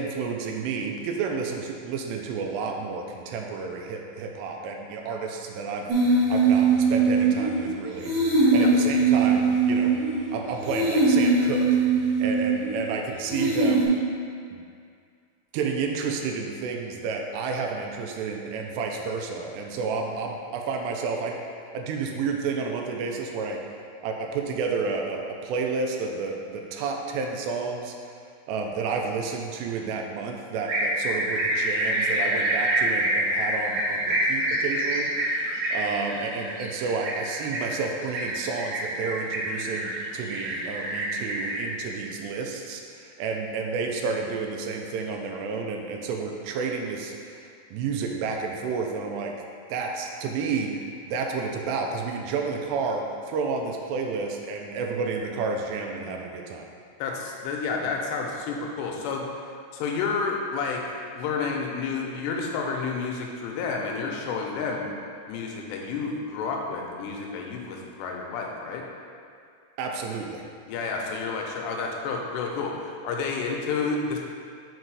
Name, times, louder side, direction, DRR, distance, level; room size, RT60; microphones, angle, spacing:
voice 1, 0.0-5.9 6.3-8.1 8.5-9.9 10.3-11.8 12.0-13.9 14.5-14.6 15.5-21.4 21.7-23.6 24.0-27.9 28.5-35.4 35.7-49.3 49.7-56.7 69.8-70.4, right 4 dB, 85° right, 2 dB, 2.7 m, -30 dB
sound 1, 5.9-7.7 8.0-10.2 10.7-12.8 13.3-13.9, right 3 dB, 55° right, 2.3 m, -21 dB
sound 2, 30.7-41.6, right 1 dB, 70° right, 2.7 m, -27 dB
voice 2, 57.0-59.3 59.7-60.8 61.1-64.9 65.3-68.9 70.7-74.2, left 4 dB, 85° left, 0 dB, 2.9 m, -30 dB
6.5 x 4.0 x 4.7 m, 2.3 s
omnidirectional pair, 4.9 m